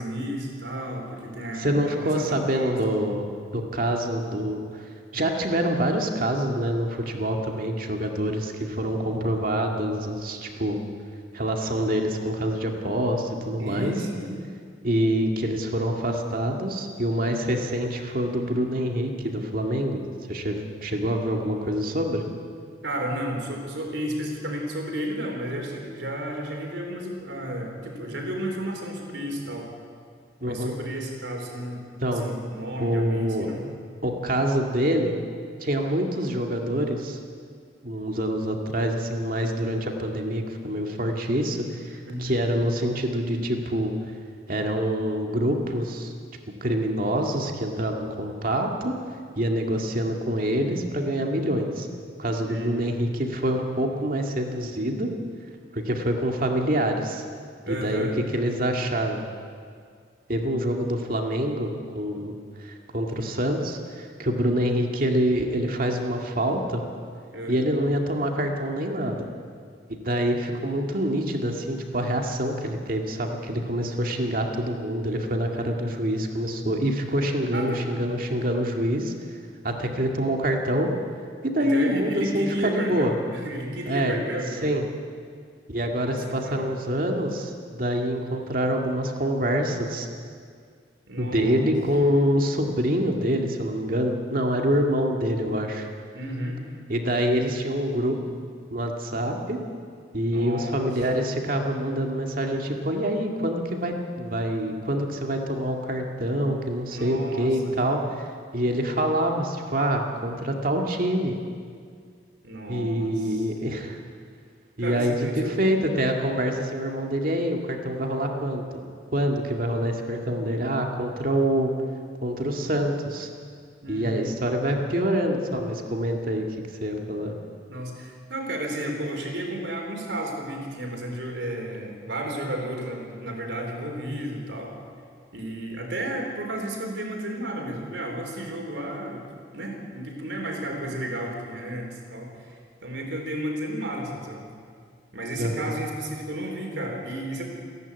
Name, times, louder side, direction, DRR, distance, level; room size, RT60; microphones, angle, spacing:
voice 1, 0.0-2.8 13.6-14.4 22.8-29.7 30.4-31.8 32.1-33.7 42.1-42.4 52.5-52.7 57.6-58.1 67.3-67.5 77.5-77.8 81.6-84.7 85.9-86.7 91.1-91.6 96.1-96.6 100.3-100.8 106.9-107.9 112.4-113.4 114.8-115.6 123.8-124.3 127.7-134.7 135.3-142.5 142.8-144.5 145.1-147.4, right 1 dB, 75° right, 1 dB, 4.0 m, -33 dB
voice 2, 1.6-3.3 3.5-4.8 5.1-10.8 11.3-13.9 14.8-20.0 20.3-22.2 30.4-30.7 32.0-32.2 32.8-33.5 34.0-35.2 35.6-37.2 37.8-43.9 44.5-46.1 46.6-48.9 49.4-51.9 52.2-55.1 55.7-57.2 57.7-59.2 60.3-62.4 62.6-66.8 67.5-69.2 70.0-79.1 79.6-80.9 81.4-83.1 83.9-84.2 84.6-84.9 85.7-90.1 91.2-95.9 96.9-98.2 98.7-99.6 100.1-108.3 108.5-111.3 112.7-114.0 114.8-118.8 119.1-121.7 122.2-123.3 123.9-127.4 145.4-145.6, equal, 50° right, 2 dB, 2.2 m, -26 dB
29.0 x 11.0 x 8.4 m, 2.1 s
head